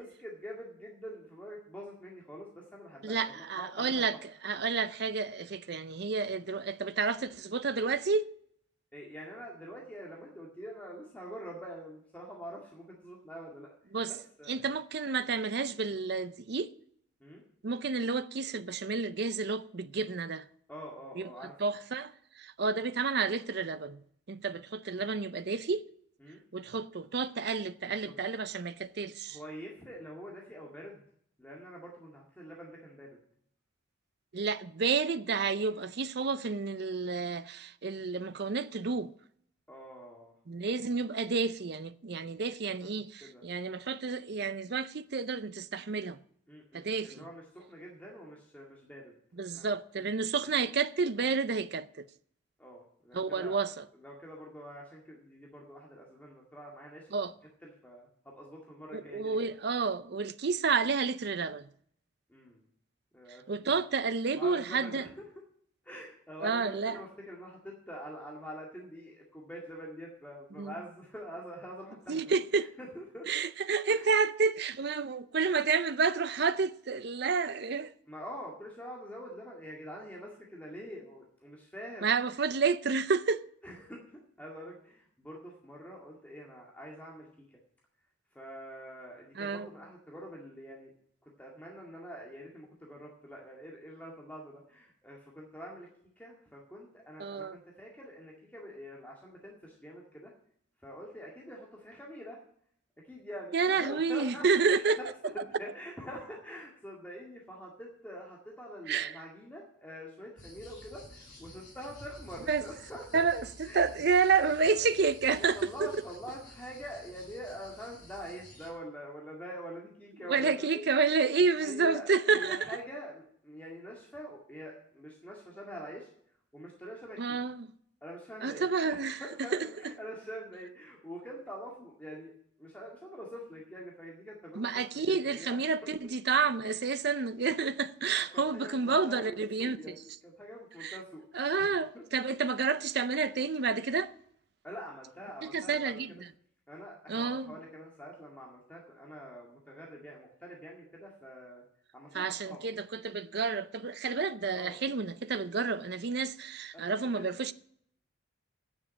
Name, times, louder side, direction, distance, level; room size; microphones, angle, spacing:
voice 1, 0.0-4.1 8.9-13.7 14.1-14.6 17.2-17.4 20.7-21.6 26.2-26.4 28.0-28.2 29.3-31.0 31.4-33.2 39.7-40.3 42.8-43.4 46.5-49.1 49.5-49.7 50.0-50.1 52.6-53.6 54.0-57.3 57.6-59.4 62.3-62.6 63.1-63.8 64.3-65.2 65.8-73.3 73.9-74.1 78.1-82.1 83.6-87.6 88.3-90.9 91.2-95.9 96.2-100.3 100.8-102.4 103.0-105.1 105.3-113.2 113.7-113.9 114.6-114.9 115.3-120.8 121.6-126.1 126.5-127.4 128.0-135.8 136.6-136.8 138.1-141.3 141.6-142.0 142.7-142.8 144.6-145.9 146.7-151.6 151.9-152.7 154.5-154.8 156.7-157.3, equal, 10° left, 2.0 m, -46 dB
voice 2, 3.0-4.2 4.4-8.3 13.9-14.1 14.5-16.7 17.6-20.4 21.2-21.3 21.6-24.0 24.3-25.9 26.5-29.4 34.3-39.1 40.5-46.2 46.7-47.2 49.4-52.1 53.1-53.8 57.1-57.3 58.9-61.7 63.5-65.0 66.4-67.0 70.6-70.7 72.1-72.7 73.3-77.9 82.0-83.5 89.4-89.7 97.2-97.6 103.5-105.0 108.9-109.2 112.5-112.7 113.1-115.9 120.3-122.8 127.2-127.7 128.4-129.2 129.5-129.6 134.5-139.8 140.8-141.0 141.3-144.1 145.4-146.1 147.1-147.5 152.1-157.5, right 5 dB, 60° right, 0.6 m, -30 dB
sound 1, 110.4-118.7, left 1 dB, 45° left, 5.8 m, -52 dB
9.8 x 7.3 x 8.6 m
head